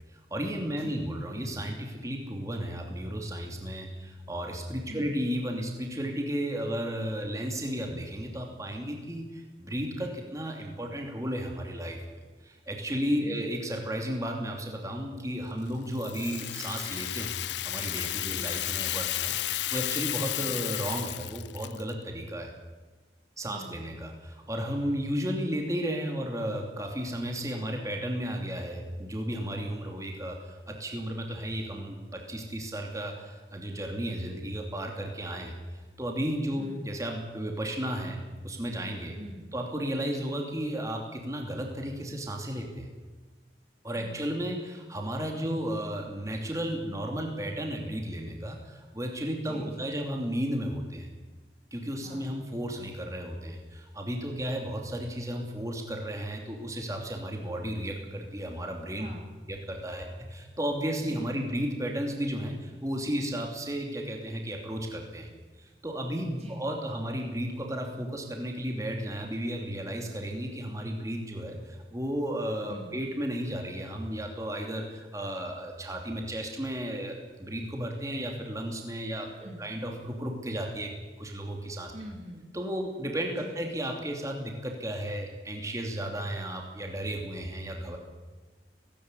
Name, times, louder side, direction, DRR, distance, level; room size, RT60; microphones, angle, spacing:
voice 1, 0.1-17.3 17.6-22.5 23.4-38.2 38.4-39.1 39.5-42.9 43.8-51.1 51.7-59.1 59.5-65.3 65.6-80.9 81.2-81.9 82.5-88.0, equal, 20° right, 2 dB, 2.8 m, -34 dB
voice 2, 0.7-1.1 4.9-5.3 13.2-13.5 18.2-18.6 23.5-23.9 36.6-37.0 39.2-39.5 43.9-44.4 49.3-49.9 52.0-52.6 59.0-59.4 61.0-61.4 66.3-66.7 72.7-73.0 79.3-79.7 81.9-82.5 83.4-83.6, right 1 dB, 35° right, 0 dB, 3.0 m, -47 dB
Rattle (instrument), 15.9-21.9, left 14 dB, 75° left, 0.6 m, -33 dB
18.0 x 17.5 x 9.8 m, 1.3 s
head